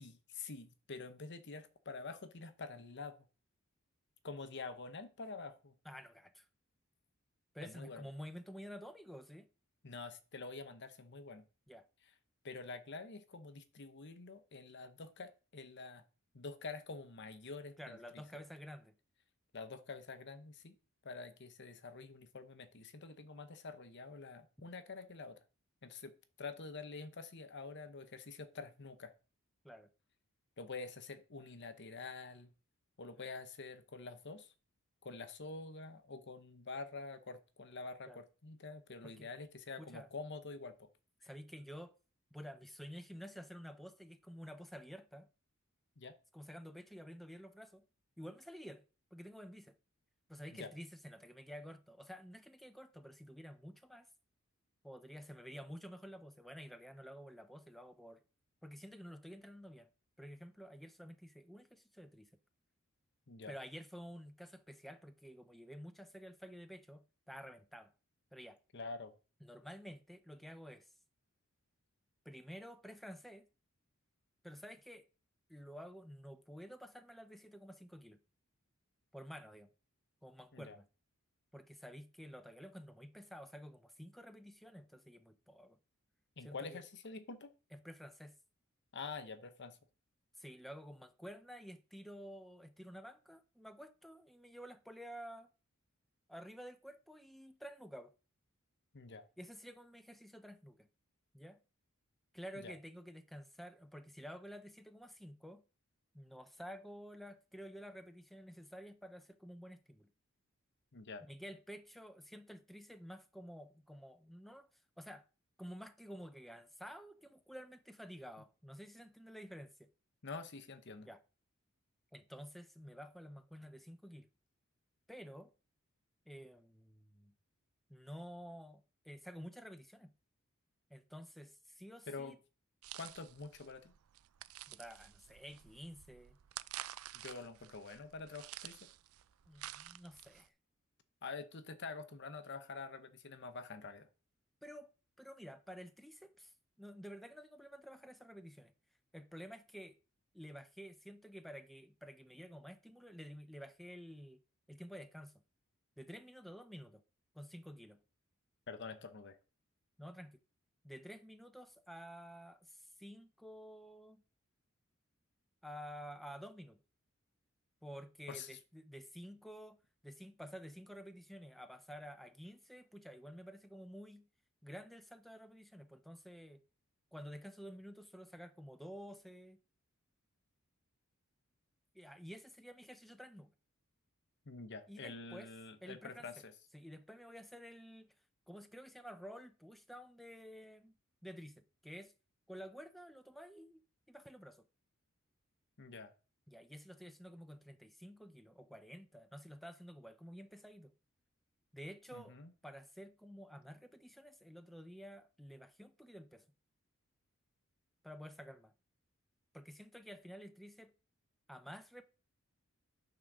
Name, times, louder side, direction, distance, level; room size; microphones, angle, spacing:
voice 1, 0.0-3.1 4.2-5.7 7.6-8.0 9.8-11.4 12.4-16.0 16.3-18.2 19.5-20.8 21.0-25.4 25.8-26.1 26.4-29.1 30.6-32.5 33.0-34.5 35.0-40.9 41.2-41.3 46.0-46.2 50.5-50.7 63.3-63.5 68.7-69.1 80.5-80.8 86.4-87.5 88.9-89.8 98.9-99.3 102.6-102.7 110.9-111.2 120.2-121.1 132.1-132.3 132.9-133.9 137.1-138.8 141.2-144.1 158.7-159.4 168.3-168.6 184.5-186.5 195.8-196.1 202.1-202.5, left 4 dB, 55° left, 0.9 m, -47 dB
voice 2, 5.8-6.5 7.5-9.5 11.7-11.9 17.8-18.9 29.6-29.9 38.1-38.2 39.0-39.3 39.8-40.1 41.2-41.9 42.3-45.3 46.3-47.8 48.2-48.8 49.1-49.8 50.3-54.1 54.8-58.2 58.6-59.9 60.2-62.3 63.5-67.9 68.3-68.6 69.4-70.9 72.3-73.5 74.4-75.1 75.5-78.2 79.1-79.7 80.2-80.8 81.5-85.8 86.4-86.8 87.7-88.3 90.4-95.5 96.3-98.1 99.4-100.9 101.3-101.6 102.3-105.6 106.1-110.1 111.3-115.3 115.6-119.9 121.1-121.2 122.1-124.3 125.1-125.5 126.3-127.3 127.9-130.1 130.9-132.4 134.7-136.4 139.5-140.5 144.6-144.9 145.2-148.7 149.1-150.0 150.3-154.4 154.7-155.3 156.0-157.0 157.3-158.0 160.0-160.4 160.8-164.2 165.6-166.8 167.8-174.3 174.6-176.6 177.1-179.6 181.9-183.5 184.9-185.5 185.8-186.3 186.7-188.1 188.5-190.9 191.2-192.1 192.5-193.8 194.1-194.6 196.5-200.9 201.7-202.4 202.6-206.5 208.0-208.7 209.5-210.9 211.5-212.0, equal, ahead, 0.5 m, -51 dB
sound 1, 132.8-140.5, right 13 dB, 75° right, 0.4 m, -50 dB
9.4 x 3.8 x 6.1 m
head